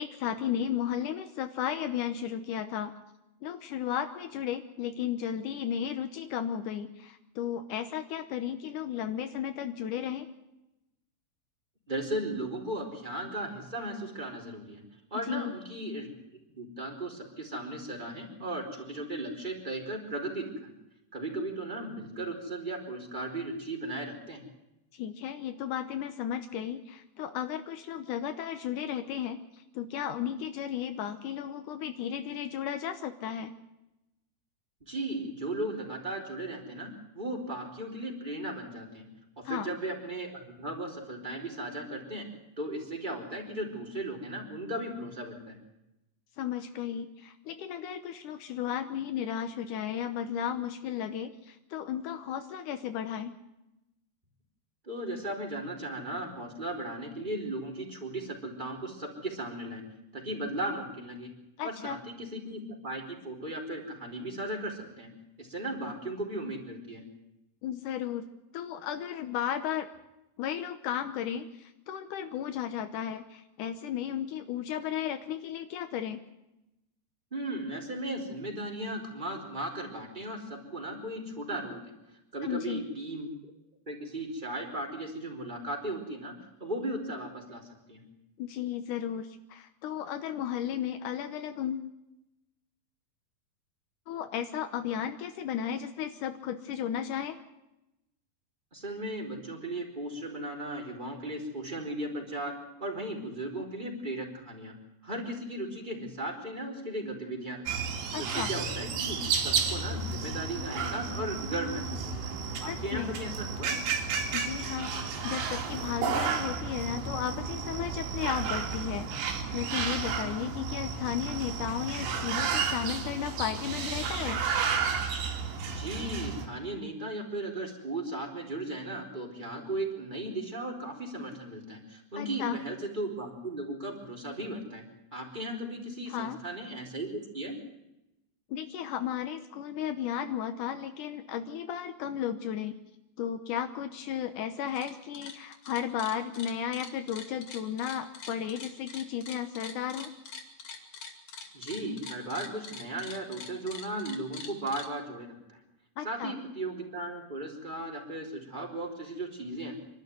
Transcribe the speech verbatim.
एक साथी ने मोहल्ले में सफाई अभियान शुरू किया था। लोग शुरुआत में जुड़े, लेकिन जल्दी में रुचि कम हो गई। तो ऐसा क्या करें कि लोग लंबे समय तक जुड़े रहें? दरअसल लोगों को अभियान का हिस्सा महसूस कराना जरूरी है और जी, ना उनकी राजनीतिक योगदान को सबके सामने सराहें और छोटे छोटे लक्ष्य तय कर प्रगति दिखाएं। कभी कभी तो ना मिलकर उत्सव या पुरस्कार भी रुचि बनाए रखते हैं। ठीक है, ये तो बातें मैं समझ गई। तो अगर कुछ लोग लगातार जुड़े रहते हैं, तो क्या उन्हीं के जरिए बाकी लोगों को भी धीरे-धीरे जोड़ा जा सकता है? जी, जो लोग लगातार जुड़े रहते हैं ना वो बाकियों के लिए प्रेरणा बन जाते हैं। और फिर हाँ, जब वे अपने अनुभव और सफलताएं भी साझा करते हैं तो इससे क्या होता है कि जो दूसरे लोग हैं ना उनका भी भरोसा बढ़ता है। समझ गई। लेकिन अगर कुछ लोग शुरुआत में ही निराश हो जाए या बदलाव मुश्किल लगे, तो उनका हौसला कैसे बढ़ाएं? तो जैसे आपने जानना चाहा ना, हौसला बढ़ाने के लिए लोगों की छोटी सफलताओं को सबके सामने लाएं ताकि बदलाव मुमकिन लगे। और अच्छा, साथ ही किसी की सफाई की फोटो या फिर कहानी भी साझा कर सकते हैं। इससे ना बाकियों को भी उम्मीद मिलती है। जरूर। तो अगर बार-बार वही लोग काम करें, तो उन पर बोझ आ जाता है। ऐसे में उनकी ऊर्जा बनाए रखने के लिए क्या करें? हम्म ऐसे में जिम्मेदारियां घुमा घुमा कर बांटें और सबको ना कोई छोटा रोल दें। कभी कभी समझी। टीम फिर किसी चाय पार्टी जैसी जो मुलाकातें होती है ना वो भी उत्साह वापस ला सकती हैं। जी, जरूर। तो अगर मोहल्ले में अलग-अलग उम्र तो ऐसा अभियान कैसे बनाएं जिसमें सब खुद से जुड़ना चाहें? असल में बच्चों के लिए पोस्टर बनाना, युवाओं के लिए सोशल मीडिया प्रचार और वहीं बुजुर्गों के लिए प्रेरक कहानियाँ, हर किसी की रुचि के हिसाब से ना उसके लिए गतिविधियां रखें। तो इससे अच्छा, क्या होता है कि सबको ना जिम्मेदारी का एहसास और गर्व महसूस होता है। सच आपके यहाँ में? कभी ऐसा हुआ है? जी हाँ, जब सबकी भागीदारी होती है ना, तो आपसी समझ अपने आप बढ़ती है। वैसे ये बताइए कि क्या स्थानीय नेताओं या स्कूलों को शामिल करना फायदेमंद रहता है? जी, स्थानीय नेता या फिर अगर स्कूल साथ में जुड़ जाए ना तो अभियान को एक नई दिशा और काफी समर्थन मिलता है। उनकी अच्छा, पहल से तो बाकी लोगों का भरोसा भी बढ़ता है। आपके यहाँ कभी किसी हाँ। संस्था ने ऐसा ही कुछ किया है? देखिए, हमारे स्कूल में अभियान हुआ था, लेकिन अगली बार कम लोग जुड़े। तो क्या कुछ ऐसा है कि हर बार नया या फिर रोचक जोड़ना पड़े जिससे कि चीजें असरदार हो? जी, हर बार कुछ नया या रोचक जोड़ना लोगों को बार बार जोड़े रखता है। साथ अच्छा, ही प्रतियोगिताएं, पुरस्कार या फिर सुझाव बॉक्स जैसी जो चीजें हैं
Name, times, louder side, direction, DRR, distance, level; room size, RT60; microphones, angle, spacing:
voice 1, 0.0-2.9 3.4-10.3 15.3-15.5 24.9-33.5 39.5-39.7 46.4-53.3 61.6-62.0 67.6-68.3 68.5-69.9 70.4-76.2 82.4-82.8 88.4-91.8 94.1-97.4 108.1-108.5 112.7-113.1 114.3-119.1 119.5-124.4 132.1-132.6 136.1-136.4 138.5-142.8 143.2-150.1 156.0-156.4, left 9 dB, 80° left, 8 dB, 1.9 m, -34 dB
voice 2, 11.9-14.8 15.1-16.1 16.5-20.7 21.1-24.4 34.9-39.1 39.4-42.3 42.6-45.6 54.8-59.8 60.1-61.3 61.6-65.1 65.4-67.0 77.3-81.9 82.3-83.3 83.9-88.0 98.7-102.5 102.8-104.7 105.0-107.6 108.2-109.2 109.4-112.3 112.6-113.8 125.7-134.8 135.1-137.6 151.5-155.6 156.0-159.8, right 1 dB, 10° right, 1 dB, 3.7 m, -36 dB
sound 1, 107.7-126.5, right 5 dB, 85° right, 4.9 m, -32 dB
sound 2, 144.6-144.9 145.1-154.9, left 6 dB, 50° left, 3.7 m, -44 dB
26.5 x 13.0 x 9.4 m, 0.92 s
omnidirectional pair, 5.0 m